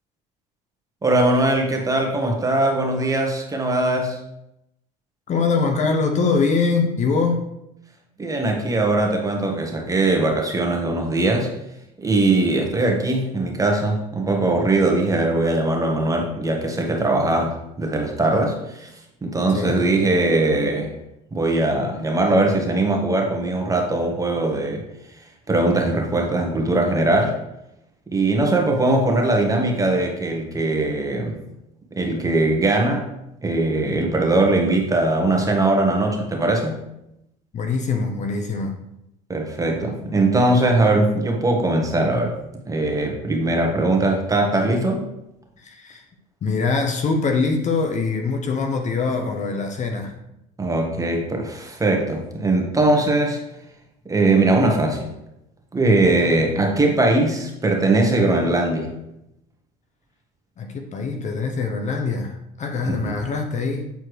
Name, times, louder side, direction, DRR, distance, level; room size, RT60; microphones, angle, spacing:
voice 1, 1.0-4.2 8.2-11.5 12.0-18.9 19.2-20.9 21.3-24.8 25.5-27.4 28.1-31.4 31.9-33.1 33.4-36.8 39.3-42.4 42.7-45.1 50.6-53.4 54.0-55.1 55.7-58.9 62.8-63.2, right 2 dB, 15° right, 1 dB, 1.4 m, -20 dB
voice 2, 5.3-7.5 19.5-19.9 37.5-38.8 45.6-46.0 46.4-50.2 56.2-56.4 60.6-63.9, left 4 dB, 40° left, 4 dB, 0.8 m, -23 dB
8.0 x 4.4 x 3.2 m, 0.85 s
hypercardioid pair, 75°, 20 cm